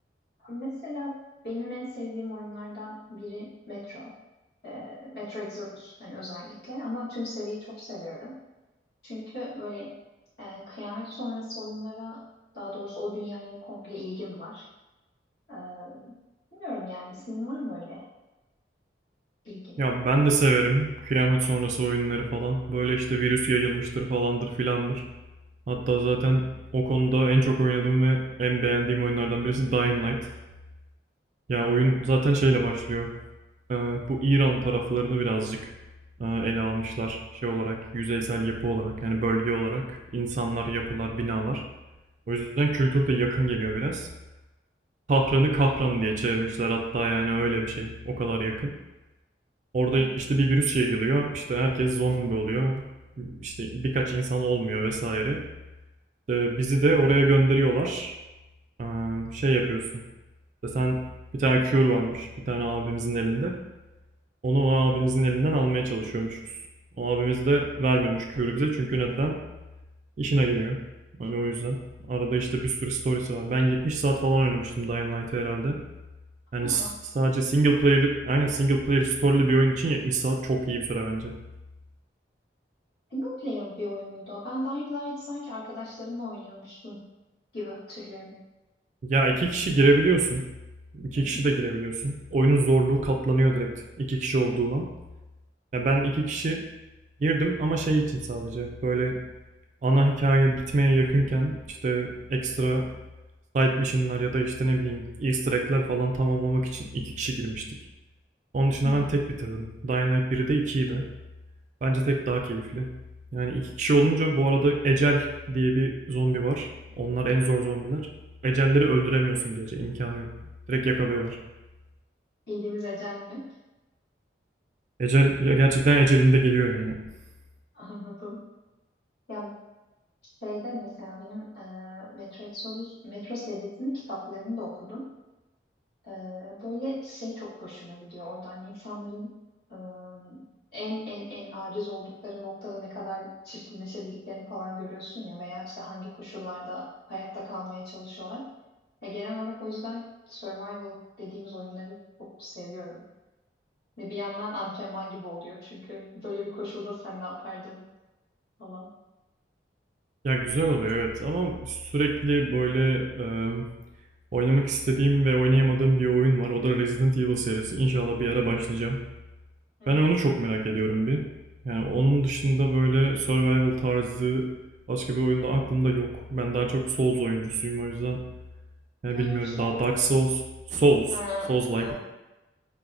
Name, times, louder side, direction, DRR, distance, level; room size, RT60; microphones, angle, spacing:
voice 1, 0.4-1.2 1.4-4.1 4.6-8.4 9.0-9.9 10.4-12.2 12.5-14.6 15.5-16.1 16.5-18.0 19.4-19.8 50.0-50.2 76.6-76.9 83.1-87.0 87.5-88.3 91.1-91.4 108.8-109.1 122.5-123.5 127.7-128.4 129.3-129.5 130.4-135.1 136.0-139.3 139.7-140.4 140.7-148.5 149.0-151.9 152.2-153.0 154.0-157.8 158.6-158.9 169.8-170.1 179.1-179.7 181.1-181.9, left 1 dB, 60° left, -10 dB, 1.2 m, -37 dB
voice 2, 19.8-25.0 25.7-26.4 26.7-30.3 31.5-33.1 33.7-35.7 36.2-41.6 42.3-44.1 45.1-48.7 49.7-52.8 53.2-55.5 56.3-58.1 58.8-59.9 60.6-61.0 61.4-63.6 64.4-66.6 67.0-69.4 70.2-70.8 71.2-71.8 72.1-75.8 76.5-81.3 89.0-90.4 90.9-93.7 94.0-94.9 95.7-96.6 97.2-99.2 99.8-102.9 103.5-107.6 108.5-111.0 111.8-112.9 113.3-116.7 117.0-118.1 118.4-120.3 120.7-121.4 125.0-127.0 160.2-163.7 164.3-169.0 169.9-171.2 171.6-174.4 174.9-178.2 179.0-180.4 180.7-181.1 181.5-181.9, right 2 dB, 40° right, 2 dB, 0.3 m, -24 dB
3.9 x 2.1 x 2.4 m, 1.0 s
head